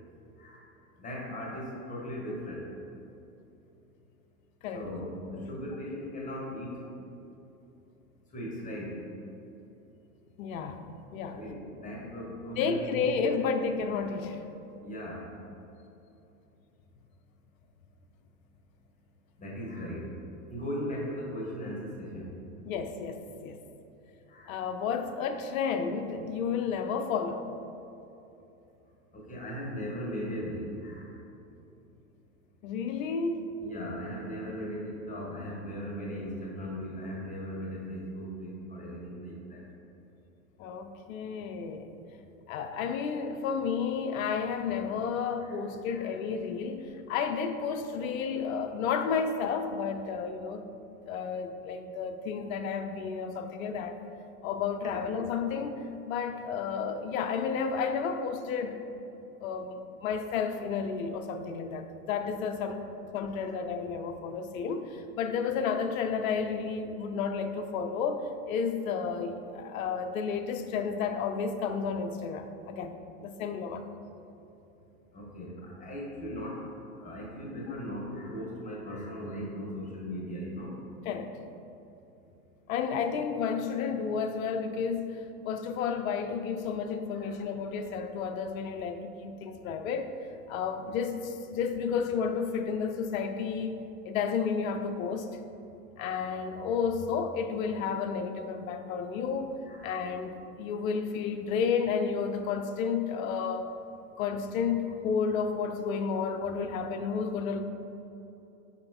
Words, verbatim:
That art is totally different. Correct. So a sugar patient cannot eat sweets, right? Yeah, yeah. They, that to- They totally, crave, but they cannot eat. yeah, that is right. Going back to the question answer session, Yes, yes, yes. Uh, what's a trend you will never follow? okay, I have never made a reel. Really? Yeah, I have never made a TikTok. I have never made a Instagram reel. I have never made a Facebook reel or anything like that. Okay. Uh, I mean, for me, I have never posted any reel. I did post reel, uh, not myself, but uh, you know, uh, like the things that I have been or something like that, about travel or something. But uh, yeah, I mean, I've, I never posted um, myself in a reel or something like that. That is a, some some trend that I will never follow. Same, but there was another trend that I really would not like to follow is the uh, the latest trends that always comes on Instagram. Again, the similar one. Okay, I I actually not. I actually prefer not to post my personal life on social media. You know. Correct. And I think one shouldn't do as well because, first of all, why to give so much information about yourself to others when you like to keep things private? Uh, just just because you want to fit in the society, it doesn't mean you have to post. And also, it will have a negative impact on you, and you will feel drained, and you're the constant, uh, constant hold of what's going on, what will happen, who's going to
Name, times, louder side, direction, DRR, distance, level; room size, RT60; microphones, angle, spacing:
voice 1, 1.0-2.6 4.7-6.8 8.3-9.0 11.3-13.3 14.0-14.1 14.8-15.2 19.4-20.1 20.5-22.3 24.3-24.5 29.1-31.1 33.6-39.6 45.4-45.6 45.9-46.1 75.1-76.6 77.0-80.7 87.2-87.3 99.7-99.9, equal, 15° left, -3 dB, 0.8 m, -38 dB
voice 2, 10.4-10.8 11.1-11.4 12.6-14.4 22.7-23.6 24.5-27.4 32.6-33.5 40.6-42.0 42.5-50.6 51.1-54.0 54.4-58.8 59.4-73.9 81.1-81.3 82.7-90.1 90.5-93.8 94.0-95.3 96.0-103.7 104.2-107.6, left 6 dB, 65° left, 7 dB, 0.5 m, -32 dB
4.9 x 4.2 x 2.3 m, 2.9 s
hypercardioid pair, 90°, 45 cm